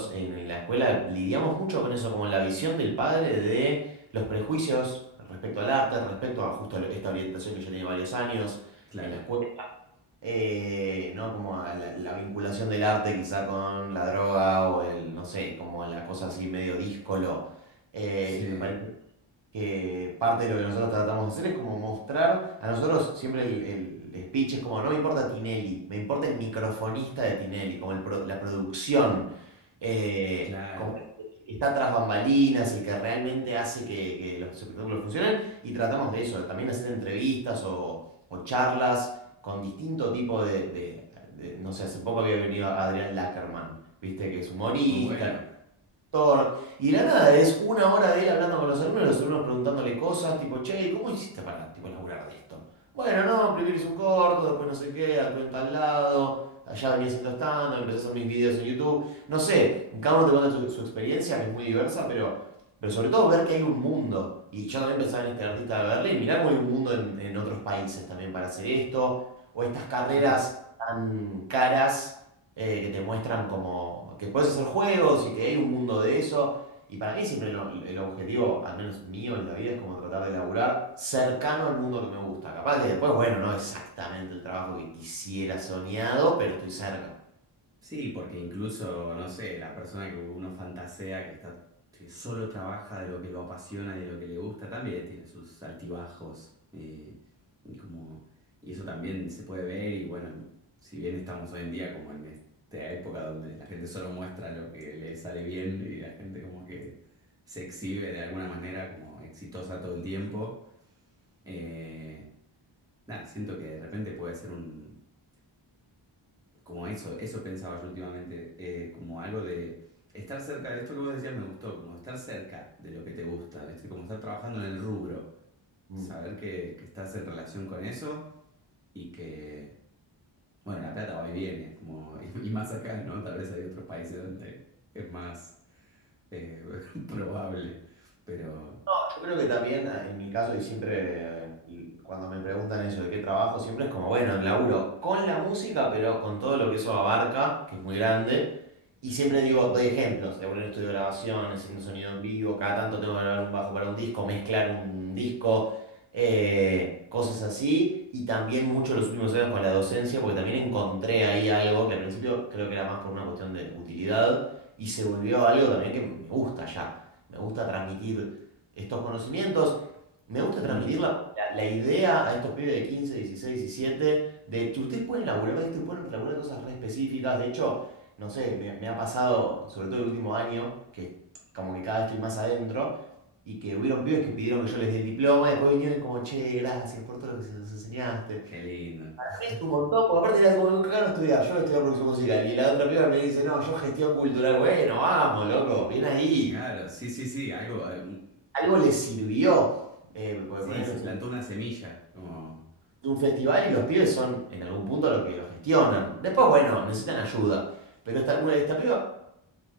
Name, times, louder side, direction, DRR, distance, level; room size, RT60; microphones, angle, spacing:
voice 1, 0.0-3.8 4.1-5.0 5.3-8.6 9.0-9.7 10.2-17.4 17.9-18.8 19.5-29.2 29.8-30.4 30.8-30.9 31.5-38.0 38.3-39.1 39.4-41.0 41.3-43.8 44.0-45.3 46.1-52.6 52.9-56.4 56.7-62.4 62.8-69.1 69.5-70.5 70.8-72.1 72.6-76.6 76.9-87.1 125.9-126.1 138.9-148.5 149.0-155.8 156.1-164.4 164.8-166.9 167.3-168.3 168.8-169.8 170.3-171.1 171.4-174.2 174.5-177.8 178.2-181.1 181.5-183.0 183.5-188.4 189.2-196.5 198.5-199.8 200.1-201.1 203.0-207.6 208.1-209.0, right 2 dB, 60° right, 0 dB, 0.7 m, -27 dB
voice 2, 8.9-9.2 18.2-18.7 30.4-30.9 44.8-45.4 70.2-70.3 87.8-91.5 91.9-97.1 97.6-98.2 98.6-100.4 100.8-102.4 102.7-106.9 107.5-110.5 111.4-112.3 113.1-114.9 116.7-119.7 120.1-125.2 126.0-128.2 128.9-129.7 130.7-134.6 134.9-136.0 136.3-138.8 170.7-170.9 188.5-189.6 196.5-198.2 200.6-202.6, equal, 10° right, -4 dB, 0.7 m, -37 dB
2.2 x 2.0 x 3.2 m, 0.75 s
wide cardioid pair, 90°, 49 cm